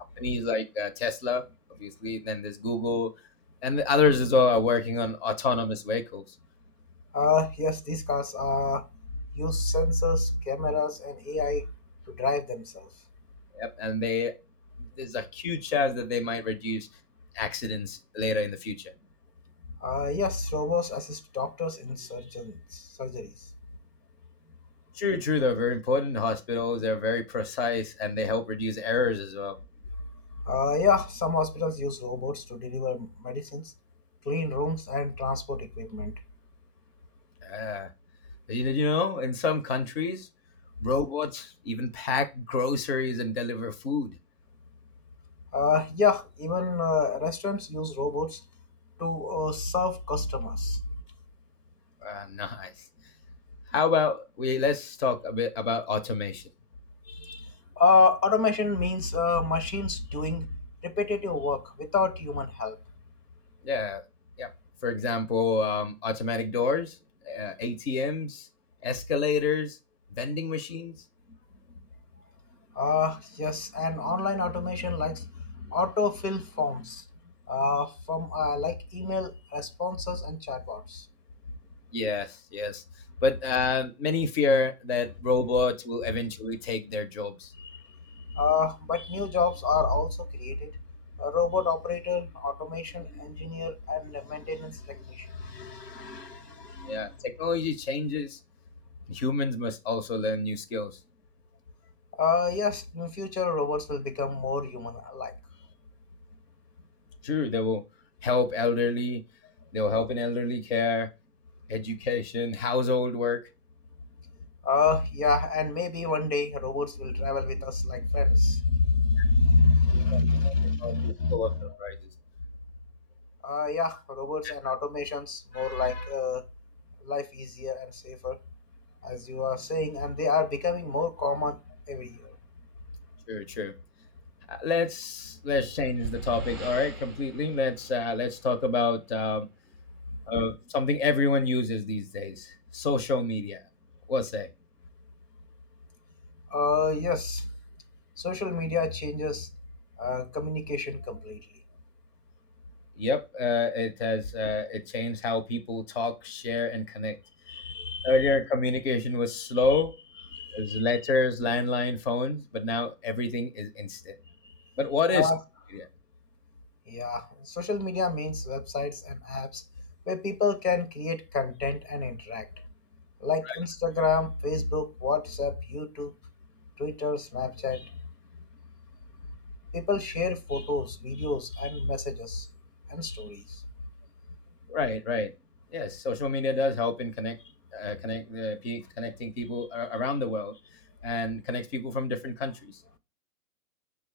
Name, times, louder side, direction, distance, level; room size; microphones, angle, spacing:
voice 1, 0.2-1.4 1.8-3.1 3.6-6.2 13.5-14.4 15.0-16.9 17.3-18.9 25.0-29.6 37.4-37.9 38.5-40.3 40.8-44.2 52.0-52.7 53.7-56.4 63.6-64.0 64.4-64.5 64.8-67.0 67.2-68.5 68.8-69.8 70.1-70.9 81.9-82.8 83.2-87.5 96.9-98.4 99.1-101.0 107.2-107.8 108.2-109.2 109.7-111.1 111.7-113.5 120.1-120.5 120.8-121.5 121.8-121.9 124.4-124.5 133.3-133.7 134.5-139.5 140.3-143.6 144.1-144.5 153.0-157.2 158.0-159.9 160.5-164.1 164.8-165.3 165.7-165.9 173.4-173.6 184.7-185.3 185.7-187.4 187.7-190.5 191.0-192.8, left 4 dB, 40° left, 0.5 m, -28 dB
voice 2, 7.1-8.8 9.3-11.6 12.1-12.9 19.8-23.3 30.5-33.6 34.3-36.1 45.5-48.4 49.0-50.8 57.1-57.5 57.8-60.5 60.8-62.8 72.7-75.3 75.6-77.0 77.5-81.1 87.6-87.8 88.3-90.7 91.2-97.0 102.2-105.4 114.6-121.4 123.4-126.4 127.0-128.4 129.0-131.6 131.9-132.3 146.5-147.5 148.2-149.5 150.0-151.4 157.5-158.1 159.7-159.8 160.3-160.8 165.1-165.4 166.9-169.6 170.1-172.5 173.2-176.1 176.8-177.9 179.7-182.5 182.9-183.6, left 4 dB, 80° left, 0.9 m, -28 dB
sound 1, 135.2-138.9, right 3 dB, 15° right, 0.4 m, -40 dB
6.0 x 2.3 x 3.2 m
figure-of-eight pair, 115°, 48 cm